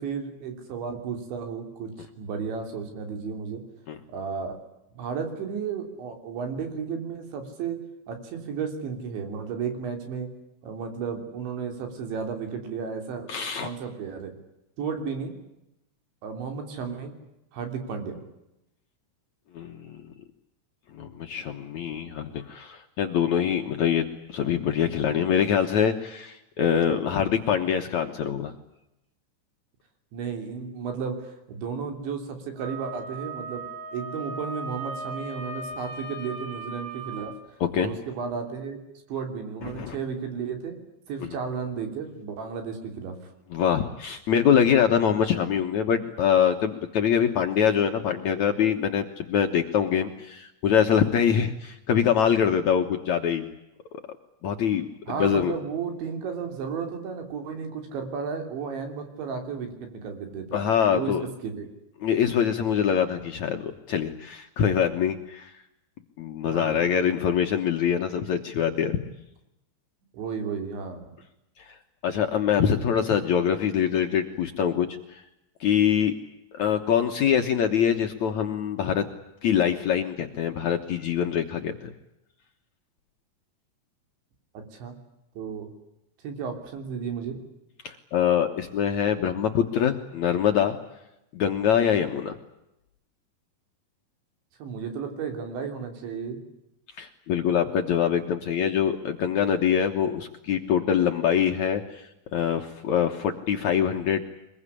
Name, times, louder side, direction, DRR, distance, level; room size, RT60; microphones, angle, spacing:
voice 1, 0.0-3.6 4.1-4.6 5.0-7.8 8.1-10.3 10.6-13.3 13.6-14.3 14.8-15.3 16.2-17.1 17.5-18.2 30.1-33.6 33.9-37.3 37.8-38.8 39.1-40.8 41.1-43.3 55.1-60.6 60.9-61.1 61.4-61.7 66.5-66.8 70.1-71.0 84.6-85.0 85.4-85.7 86.2-87.4 94.6-96.4, right 6 dB, 80° right, 6 dB, 5.5 m, -33 dB
voice 2, 13.3-13.7 19.5-20.1 21.0-28.5 37.6-37.9 39.6-40.0 43.5-53.5 54.4-55.5 60.5-61.2 62.0-65.5 66.2-69.0 71.7-71.8 72.0-75.2 75.6-76.1 76.5-79.1 79.4-81.9 87.8-90.8 91.3-92.4 97.0-104.2, left 8 dB, 75° left, 5 dB, 1.7 m, -24 dB
Wind instrument woodwind instrument, 32.6-37.3, right 3 dB, 60° right, 6.6 m, -37 dB
23.5 x 21.5 x 9.9 m, 0.87 s
omnidirectional pair, 5.2 m